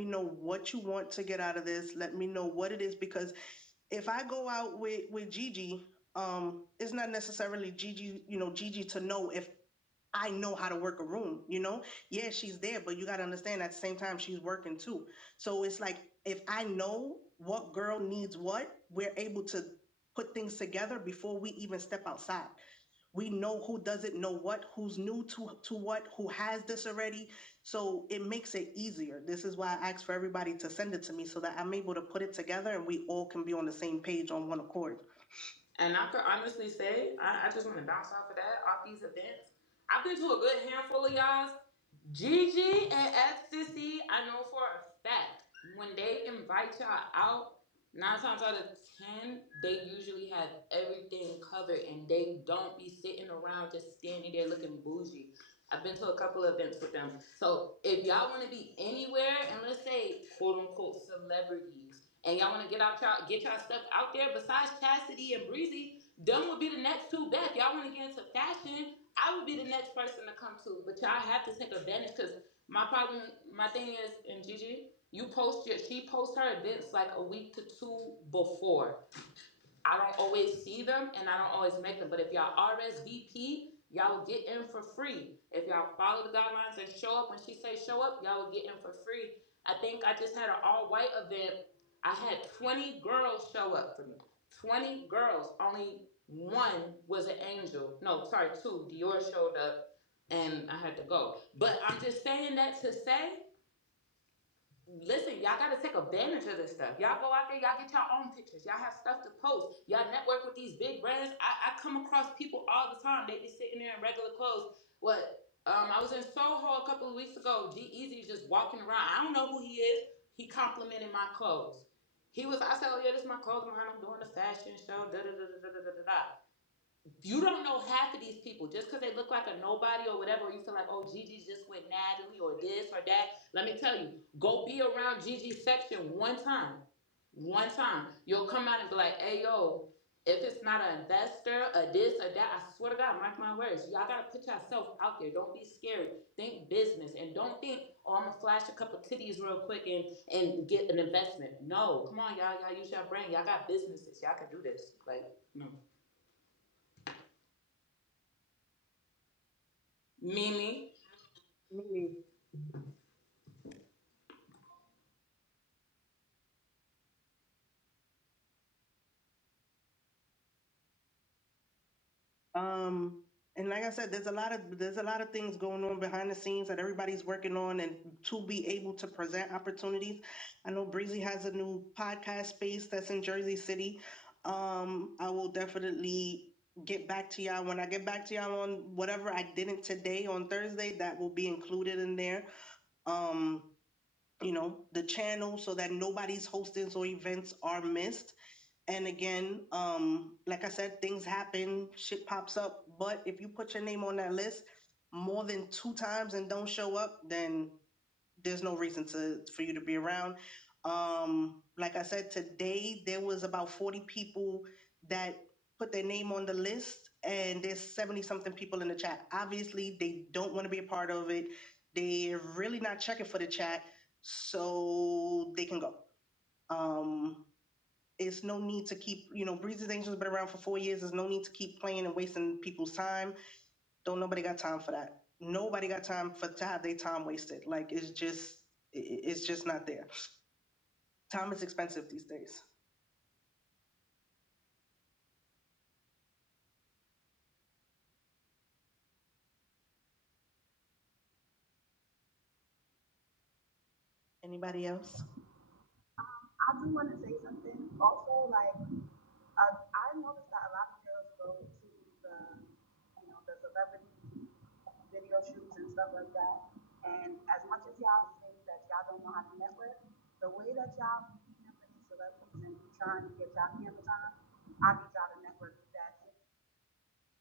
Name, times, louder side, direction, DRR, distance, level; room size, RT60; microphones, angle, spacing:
voice 1, 0.0-5.8 6.1-9.5 10.1-16.0 16.2-19.7 20.2-22.8 23.1-35.5 161.7-162.1 172.5-173.1 173.6-186.4 186.8-192.8 193.1-193.6 194.4-204.8 205.1-207.7 208.4-215.4 215.8-225.9 226.7-227.4 228.2-233.6 234.0-235.1 235.4-238.6 238.9-240.3 241.3-242.6 254.4-255.2, equal, 5° left, 7 dB, 2.3 m, -38 dB
voice 2, 35.8-39.4 39.9-41.6 42.0-47.5 47.9-62.0 62.2-65.9 66.2-68.9 69.2-72.3 72.7-74.8 75.1-79.5 79.8-83.6 83.9-89.3 89.6-91.6 92.0-94.2 94.5-96.0 96.3-99.8 100.3-103.4 104.9-114.6 115.0-115.4 115.7-120.0 120.4-121.7 122.3-126.3 127.2-136.7 137.4-139.8 140.3-146.1 146.4-154.8 155.1-155.2 155.5-155.7 157.1-157.2 160.2-160.8 162.5-162.9 163.6-163.8 164.6-164.8, left 2 dB, 55° left, 7 dB, 4.1 m, -34 dB
voice 3, 256.2-259.1 259.5-261.9 262.2-262.7 263.2-263.9 264.3-264.5 265.1-266.6 267.0-269.9 270.4-271.2 272.1-274.3 274.8-276.3, right 4 dB, 80° right, 10 dB, 1.7 m, -36 dB
23.0 x 14.0 x 3.7 m, 0.37 s
head